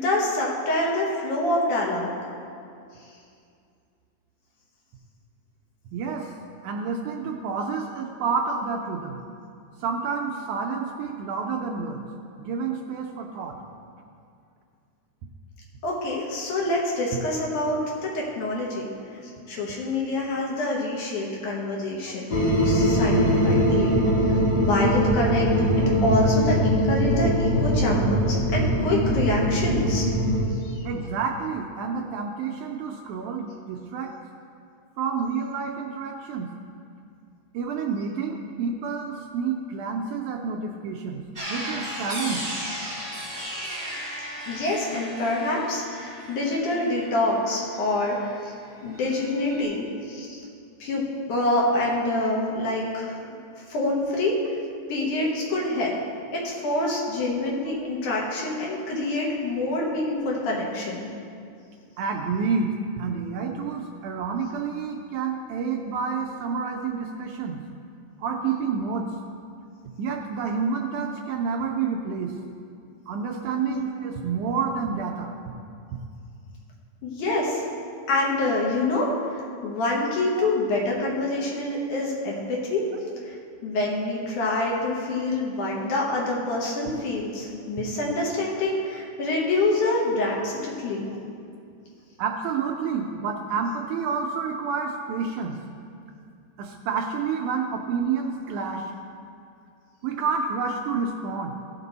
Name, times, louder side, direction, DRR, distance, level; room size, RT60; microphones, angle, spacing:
voice 1, 0.0-2.1 15.8-18.9 19.5-25.5 25.8-30.1 30.6-30.9 44.5-48.5 48.8-50.4 50.8-53.2 53.7-54.4 54.9-56.0 56.3-61.1 73.7-73.8 77.0-77.6 78.1-82.8 83.2-83.4 83.6-91.1, left 2 dB, 65° left, -3 dB, 2.8 m, -26 dB
voice 2, 5.9-6.3 6.6-9.2 9.8-12.0 12.4-13.6 26.2-26.4 30.8-34.2 35.0-36.5 37.5-41.2 41.5-42.4 43.9-44.0 48.0-48.1 56.9-57.0 57.8-57.9 59.2-59.4 62.0-62.7 63.0-67.6 68.2-69.1 70.0-72.3 73.1-75.3 80.4-80.5 92.2-95.6 96.6-98.9 100.0-101.5, right 5 dB, 80° right, 2 dB, 1.9 m, -29 dB
sound 1, 22.3-30.4, equal, 40° left, 1.9 m, -21 dB
sound 2, 41.4-48.5 48.8-49.6, equal, 15° right, 1.5 m, -36 dB
16.0 x 6.0 x 4.0 m, 2.4 s
omnidirectional pair, 3.9 m